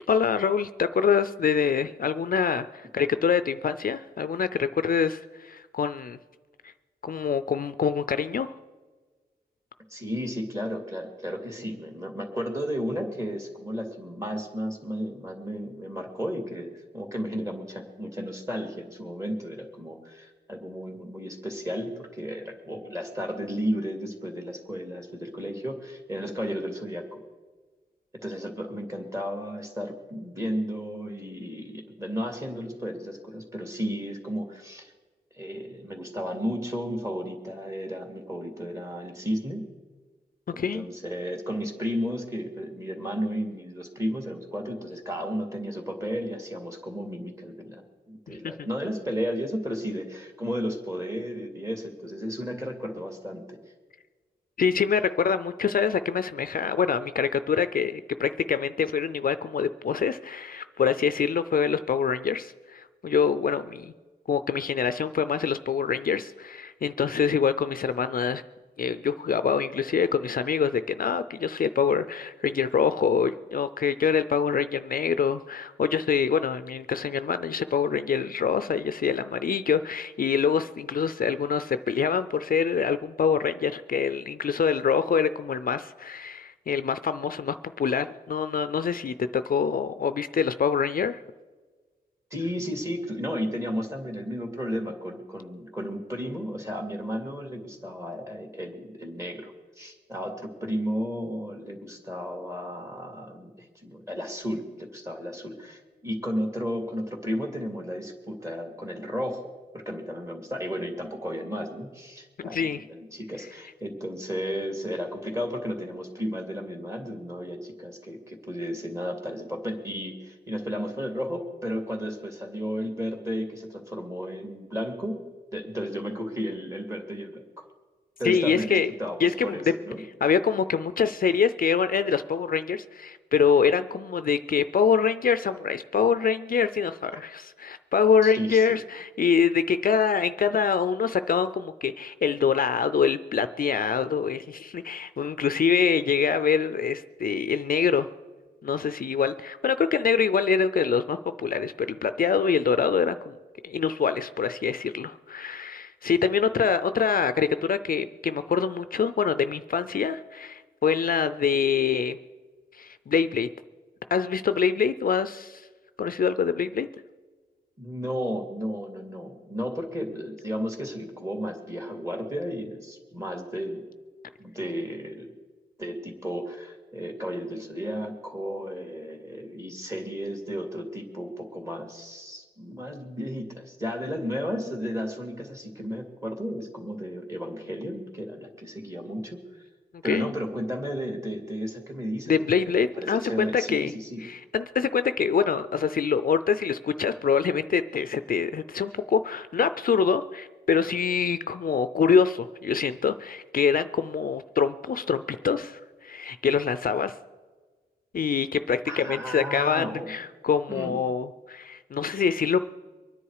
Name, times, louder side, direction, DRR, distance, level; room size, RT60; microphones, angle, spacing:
voice 1, 0.0-6.2 6.6-6.7 7.0-8.5 40.5-40.9 48.3-48.5 54.6-63.9 64.3-68.4 68.8-91.2 112.5-112.8 128.2-128.9 129.2-129.6 130.2-148.1 148.6-153.3 153.6-162.2 162.8-163.5 164.1-165.6 166.0-166.9 190.0-190.3 192.3-193.9 194.2-207.2 208.1-212.7, left 6 dB, 60° left, 13 dB, 0.4 m, -25 dB
voice 2, 9.9-27.2 28.2-34.9 35.3-39.6 40.5-53.6 92.3-125.2 125.5-127.4 128.2-130.0 137.1-137.2 138.2-138.7 167.8-173.8 174.4-175.3 175.8-189.4 190.0-192.7 192.9-194.2 208.9-210.1 210.7-211.0, equal, 15° right, 3 dB, 2.4 m, -33 dB
23.5 x 10.0 x 4.8 m, 1.4 s
wide cardioid pair, 140°, 17 cm